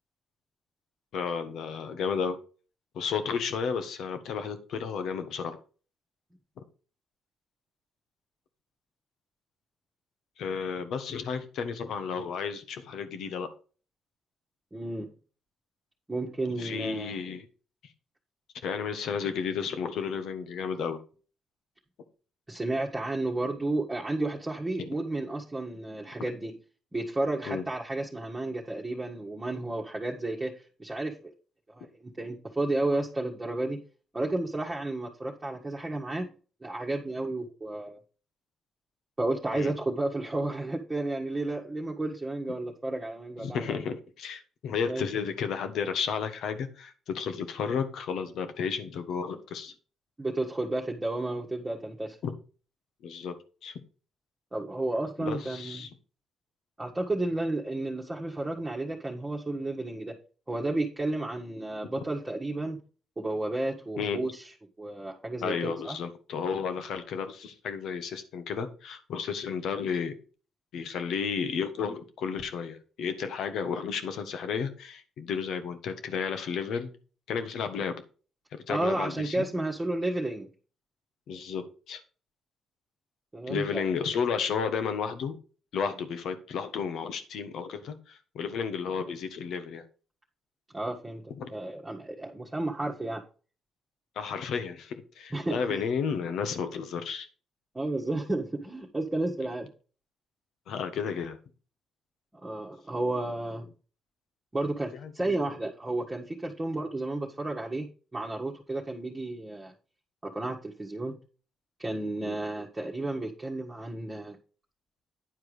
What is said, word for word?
اه ده جامد أوي. بس هو طويل شوية، بس أنا بتابع حاجات طويلة، هو جامد بصراحة. أه بس في حاجات تانية طبعا لو عايز تشوف حاجات جديدة بقى. مم. ممكن آه، في في أنمي لسه نازل جديد اسمه سولو ليفينج، جامد أوي. سمعت عنه برضو. آه، عندي واحد صاحبي مدمن اصلا آه، الحاجات دي، بيتفرج حتى مم. على حاجه اسمها مانجا تقريبا ومانهوا وحاجات زي كده. مش عارف اللي هو انت انت فاضي قوي يا اسطى للدرجه دي؟ ولكن بصراحه يعني لما اتفرجت على كذا حاجه معاه، لا عجبني قوي و... فقلت عايز مم. ادخل بقى في الحوار انا التاني. يعني ليه لا ليه ما اكلش مانجا ولا اتفرج على مانجا ولا اعمل حاجه؟ هي بس بتبتدي كده، حد يرشح لك حاجة تدخل تتفرج، خلاص بقى بتعيش انت جوه القصة. بتدخل بقى في الدوامه وتبدا تنتشر. بالظبط. طب هو اصلا كان، بس اعتقد ان ان اللي صاحبي فرجني عليه ده كان هو سول ليفلنج ده. هو ده بيتكلم عن بطل تقريبا وبوابات مم. ووحوش وحاجه زي كده، ايوه صح؟ بالظبط، هو دخل كده في حاجة زي سيستم كده، والسيستم ده بي... بيخليه يقرأ كل شوية، يقتل حاجة وحوش مثلا سحرية، يديله زي بونتات كده يعلى في الليفل، كأنك بتلعب لعبة، يعني بتلعب اه، لعبة على البي عشان كده سي. اسمها سولو ليفلنج. بالظبط. فهمتك. ليفلنج اصوله عشان هو دايما لوحده، لوحده بيفايت لوحده، معهوش تيم او كده، وليفلنج اللي هو بيزيد في الليفل يعني. اه فهمتك. آه أم- مسمى حرفي يعني. اه حرفيا. لا بنين ناس ما بتهزرش. اه بالظبط. اذكى ناس في العالم. اه كده كده. آه هو برضو كان في حاجة ثانية واحدة، هو كان في كرتون برضو زمان بتفرج عليه مع ناروتو كده، كان بيجي آه، على قناة على التلفزيون. كان آه، تقريبا بيتكلم عن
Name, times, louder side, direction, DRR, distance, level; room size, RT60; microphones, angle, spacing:
voice 1, 1.1-2.4 2.9-5.6 10.4-13.5 16.6-17.5 17.8-17.9 18.6-21.0 24.8-24.9 27.5-27.6 39.5-39.7 43.4-49.7 52.2-52.3 53.0-53.8 55.2-55.9 64.0-64.3 65.4-70.2 70.7-76.9 77.3-78.0 78.5-79.5 81.3-82.0 83.5-85.4 85.7-89.8 91.4-91.5 94.1-97.3 100.7-101.4 104.9-105.6 112.2-112.4, left 6 dB, 75° left, 9 dB, 1.4 m, -32 dB
voice 2, 14.7-15.1 16.1-17.1 22.5-26.5 26.9-31.2 31.7-33.8 34.1-36.3 36.6-38.0 39.2-43.8 44.9-45.0 50.2-52.2 54.5-55.8 56.8-60.2 60.5-62.8 63.2-64.3 64.8-66.0 78.7-80.5 83.3-83.8 90.7-91.2 91.5-93.2 95.3-95.8 97.7-99.7 102.4-103.7 104.5-109.7 110.2-111.1 111.8-114.4, right 2 dB, 15° right, -2 dB, 1.5 m, -32 dB
10.0 x 4.7 x 5.1 m, 0.38 s
cardioid pair, 90°, 0 cm